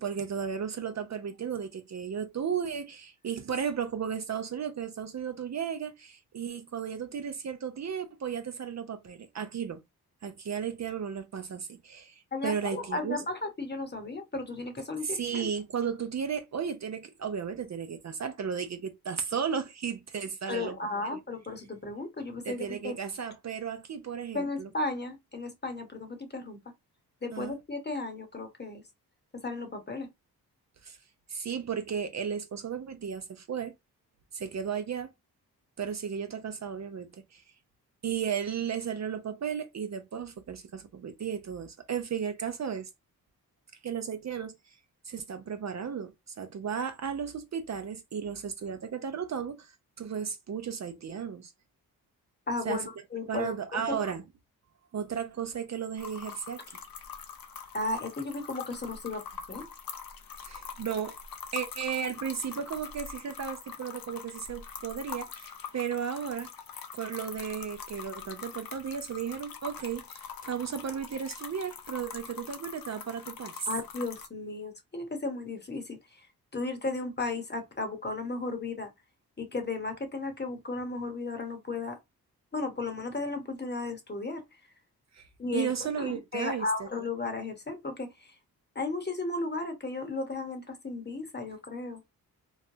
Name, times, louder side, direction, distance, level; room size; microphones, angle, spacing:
voice 1, 0.0-9.8 10.2-13.2 15.0-21.2 22.4-24.7 27.3-27.6 30.8-31.0 31.3-33.7 34.3-35.1 35.8-37.4 38.0-42.9 43.8-44.8 45.0-46.1 46.4-51.5 52.6-52.8 53.3-54.2 54.9-56.8 60.4-61.2 61.5-66.5 66.9-73.7 85.1-86.9, right 7 dB, 45° right, 0.6 m, -34 dB
voice 2, 12.3-15.5 20.5-23.0 24.3-26.6 27.2-28.8 29.3-30.1 52.5-54.0 57.7-59.2 59.5-59.7 73.7-76.3 76.5-78.9 79.4-82.0 82.5-84.4 85.4-88.3 88.7-92.0, left 3 dB, 25° left, 1.0 m, -35 dB
sound 1, 56.0-74.3, left 7 dB, 60° left, 0.7 m, -44 dB
3.2 x 2.1 x 2.6 m
cardioid pair, 55°, 39 cm